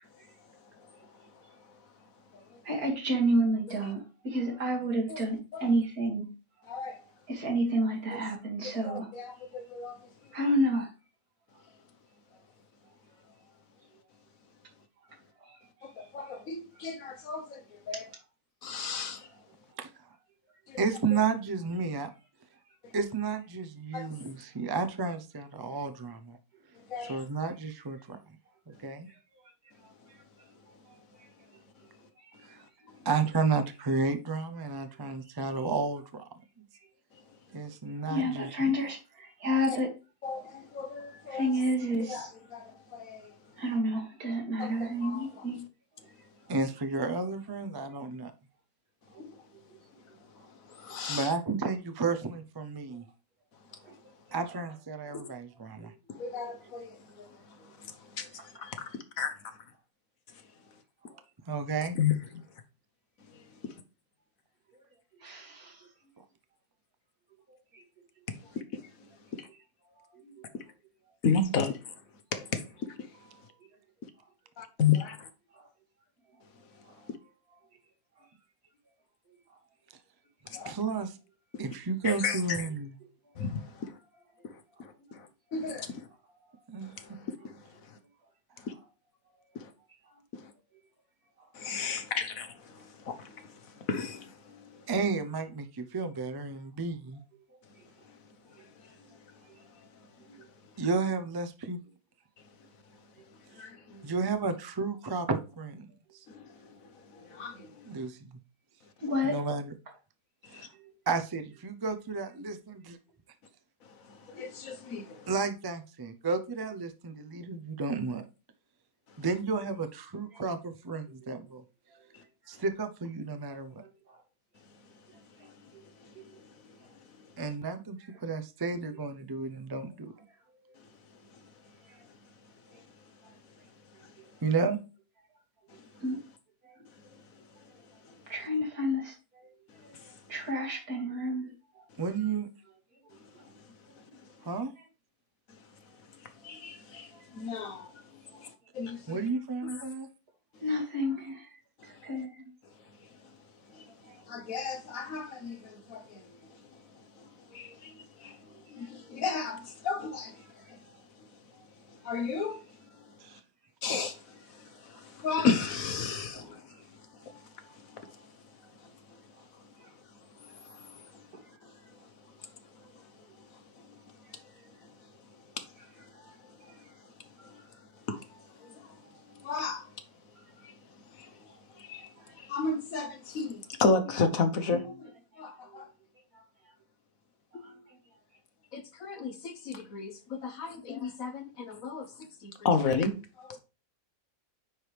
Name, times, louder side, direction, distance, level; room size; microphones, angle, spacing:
voice 1, 2.6-6.3 7.3-9.1 10.3-10.9 15.5-15.6 38.1-39.9 41.3-42.3 43.6-45.6 49.1-49.2 53.9-54.0 55.8-55.9 65.2-65.9 67.7-67.8 70.2-70.3 109.0-109.4 110.8-110.9 136.0-136.2 136.6-136.7 138.3-139.1 139.9-140.0 140.3-141.5 150.6-151.5 151.8-152.3 155.4-155.6 185.7-185.8 187.6-187.7, equal, 80° right, 2.8 m, -30 dB
voice 2, 6.7-7.0 8.1-8.2 8.8-10.0 15.8-17.6 17.9-18.1 18.6-19.3 20.7-20.8 22.8-22.9 23.9-24.1 26.9-27.2 39.7-39.8 40.2-41.5 42.1-43.3 44.6-45.5 49.2-49.4 50.7-51.3 56.1-57.0 57.6-58.3 58.6-58.9 59.2-59.3 62.0-62.1 69.4-69.5 71.2-71.8 72.3-72.7 74.6-75.3 80.5-80.7 82.0-82.6 83.4-83.9 84.8-85.3 85.5-86.0 87.0-87.2 89.5-89.7 90.3-90.5 91.5-93.4 93.9-94.7 103.6-104.0 106.3-106.5 107.1-107.7 110.5-110.7 114.1-115.3 146.4-147.1 147.3-148.0 148.4-149.3 153.7-153.8 154.3-156.3 157.5-158.4 158.7-160.4 160.7-160.8 162.0-162.6 163.8-166.6 167.9-168.0 170.7-170.9 171.6-171.7 177.4-177.6 178.1-178.2 178.6-178.9 179.3-179.9 180.6-180.7 181.2-181.3 181.8-182.1 182.4-185.8 187.5-187.9 188.7-192.1 192.4-193.6, left 5 dB, 70° left, 1.4 m, -33 dB
voice 3, 20.8-22.1 22.9-26.4 27.0-28.2 28.8-29.1 32.5-32.6 33.0-36.2 37.5-38.7 46.5-48.3 51.1-53.0 54.3-55.9 61.5-62.0 66.2-66.3 80.7-81.2 81.6-82.9 86.7-87.0 94.9-97.2 100.8-101.8 104.0-105.8 107.9-108.2 109.2-109.7 110.5-110.7 111.1-113.0 115.3-118.2 119.2-121.6 122.5-123.8 127.4-130.1 134.4-134.8 142.0-142.5 144.4-144.7 149.1-150.1 151.3-151.4 152.5-152.6 163.2-163.4 166.3-166.5, right 4 dB, 30° right, 0.4 m, -32 dB
9.4 x 4.8 x 3.3 m
omnidirectional pair, 1.5 m